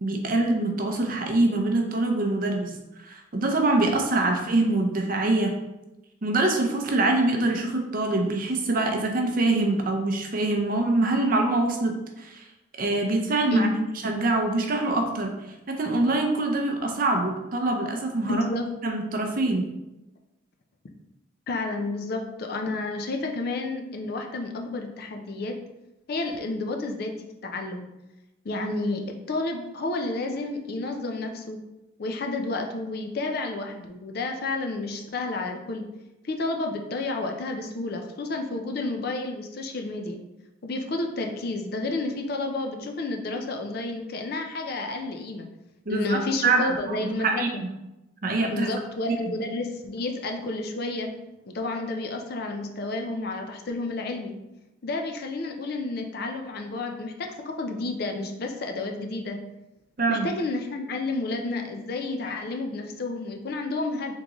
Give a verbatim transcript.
بيقلل من التواصل الحقيقي ما بين الطالب والمدرس، وده طبعا بيأثر على الفهم والدفاعية. مدرس في الفصل العادي بيقدر يشوف الطالب، بيحس بقى إذا كان فاهم أو مش فاهم، هو- هل المعلومة وصلت. آه، بيتفاعل معاه، مم. بيشجعه وبيشرح له أكتر. لكن أونلاين كل ده بيبقى صعب وبيتطلب للأسف مهارات بالظبط. من الطرفين. فعلا بالظبط، انا شايفة كمان ان واحدة من اكبر التحديات هي الانضباط الذاتي في التعلم. يعني الطالب هو اللي لازم ينظم نفسه ويحدد وقته ويتابع لوحده، وده فعلا مش سهل على الكل. في طلبة بتضيع وقتها بسهولة، خصوصا في وجود الموبايل والسوشيال ميديا، وبيفقدوا التركيز. ده غير ان في طلبة بتشوف ان الدراسة اونلاين كأنها حاجة اقل قيمة، لان بالظبط مفيش فعلا، رقابة زي اه دي المدرسة. حقيقة. حقيقة بتحصل بالظبط، ولا كتير. المدرس بيسأل كل شوية، وطبعا ده بيأثر على مستواهم وعلى تحصيلهم العلمي. ده بيخلينا نقول إن التعلم عن بعد محتاج ثقافة جديدة، مش بس أدوات جديدة. محتاج فعلا. إن احنا نعلم ولادنا إزاي يتعلموا بنفسهم ويكون عندهم هدف.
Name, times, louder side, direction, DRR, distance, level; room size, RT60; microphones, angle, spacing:
voice 1, 0.0-2.7 3.0-5.5 6.2-12.4 12.8-13.7 14.0-15.3 15.7-18.4 18.8-19.7 45.9-47.5 48.2-48.7 60.0-60.3, right 2 dB, 45° right, 2 dB, 0.6 m, -24 dB
voice 2, 13.5-13.9 18.3-18.7 21.5-25.5 26.1-27.1 27.4-27.9 28.4-29.0 29.3-31.6 32.0-35.8 36.2-40.2 40.6-45.5 45.9-47.6 48.5-51.1 51.5-54.4 54.8-59.4 60.1-64.1, left 2 dB, 50° left, 3 dB, 0.5 m, -30 dB
3.7 x 3.7 x 3.0 m, 0.97 s
head